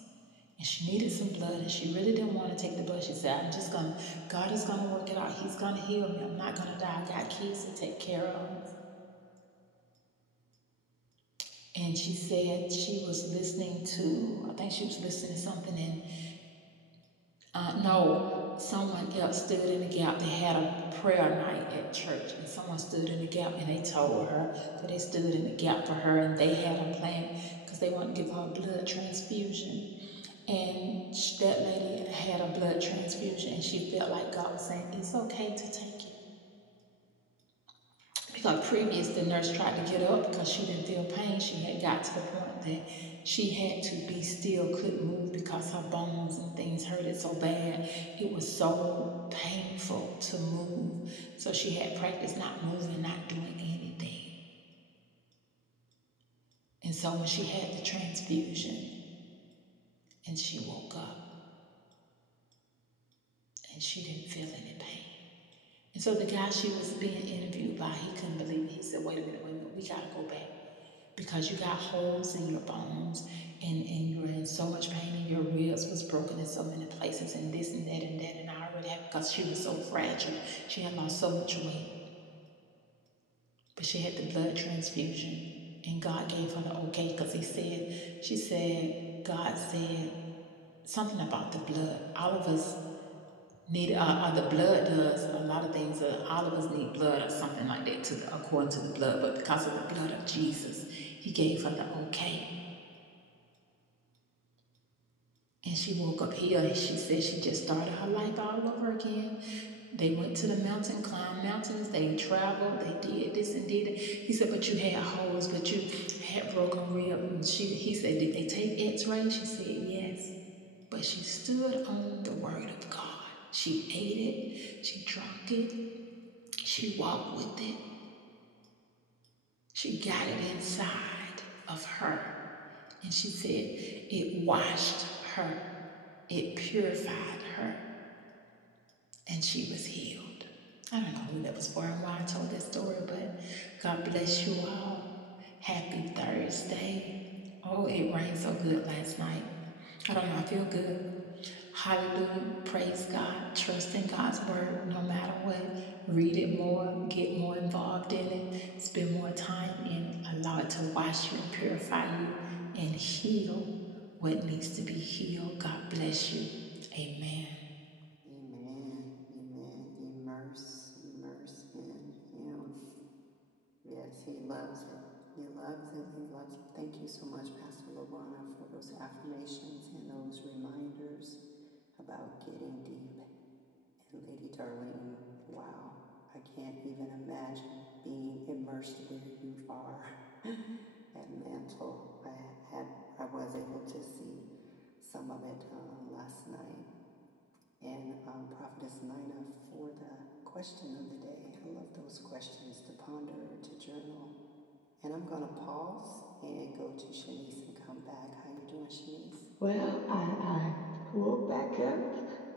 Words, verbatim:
And she needed some blood, and she really didn't want to take the blood. She said, I'm just going to, God is going to work it out. He's going to heal me. I'm not going to die. I got kids to take care of. And she said she was listening to, I think she was listening to something, and uh, no, someone else stood in the gap. They had a prayer night at church, and someone stood in the gap, and they told her that they stood in the gap for her, and they had a plan because they wanted to give her a blood transfusion. And that lady had a blood transfusion, and she felt like God was saying, it's okay to take it. Because previous, the nurse tried to get up because she didn't feel pain. She had got to the point that she had to be still, couldn't move because her bones and things hurted so bad. It was so painful to move. So she had practiced not moving, not doing anything. And so when she had the transfusion, and she woke up, and she didn't feel any pain. And so the guy she was being interviewed by, he couldn't believe it. He said, wait a minute, wait a minute, we gotta go back. Because you got holes in your bones, and, and you're in so much pain, and your ribs was broken in so many places, and this and that and that, and I already had, because she was so fragile. She had lost so much weight. But she had the blood transfusion, and God gave her the okay, because he said, she said, God said something about the blood. All of us need, uh, uh, the blood does a lot of things. Uh, all of us need blood or something like that, to, according to the blood. But because of the blood of Jesus, he gave her the okay. And she woke up here, and she said she just started her life all over again. They went to the mountain, climbed mountains, they traveled, they did this and did that. He said, but you had holes, but you had broken ribs. And she, he said, did they take x-rays? She said, yes. But she stood on the word of God. She ate it, she drank it, she walked with it. She got it inside of her. And she said, it washed her, it purified her. And she was healed. I don't know who that was for and why I told that story, but God bless you all. Happy Thursday. Oh, it rained so good last night. I don't know, I feel good. Hallelujah. Praise God. Trust in God's word no matter what. Read it more. Get more involved in it. Spend more time in it. Allow it to wash you and purify you and heal what needs to be healed. God bless you. Amen. He loves it. He loves it. He loves it. Thank you so much, Pastor LaRona, for those affirmations and those reminders about getting deep. And Lady Darlene, wow, I can't even imagine being immersed where you are at Mantle. I had, I was able to see some of it uh, last night. And um, Prophetess Nina, for the question of the day. I love those questions to ponder, to journal. And I'm going to pause and go to Shanice and come back. How you doing, Shanice? Well, I, I pulled back up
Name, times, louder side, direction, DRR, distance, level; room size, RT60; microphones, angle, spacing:
voice 1, 0.6-8.6 11.7-16.4 17.5-36.2 38.1-54.3 56.8-58.9 60.2-61.1 63.6-65.2 65.9-70.5 71.2-81.9 83.8-85.4 85.8-88.9 89.2-90.1 90.9-92.7 93.7-102.5 105.6-120.1 120.9-125.7 126.6-127.7 129.7-132.3 133.0-135.5 136.3-137.8 139.3-140.5 140.9-145.1 145.4-147.1 147.6-149.5 149.8-151.0 151.4-163.7 164.2-166.5 166.9-167.6, right 3 dB, 90° right, 1 dB, 1.2 m, -33 dB
voice 2, 168.2-172.9 173.8-175.0 175.3-181.4 182.0-183.3 184.1-186.0 186.3-194.8 195.0-196.8 197.8-204.3 205.0-209.4, right 1 dB, 10° right, -3 dB, 2.2 m, -47 dB
voice 3, 209.6-210.8 211.1-212.4, equal, 15° left, -1 dB, 1.9 m, -33 dB
21.0 x 11.5 x 3.3 m, 2.7 s
wide cardioid pair, 65°, 32 cm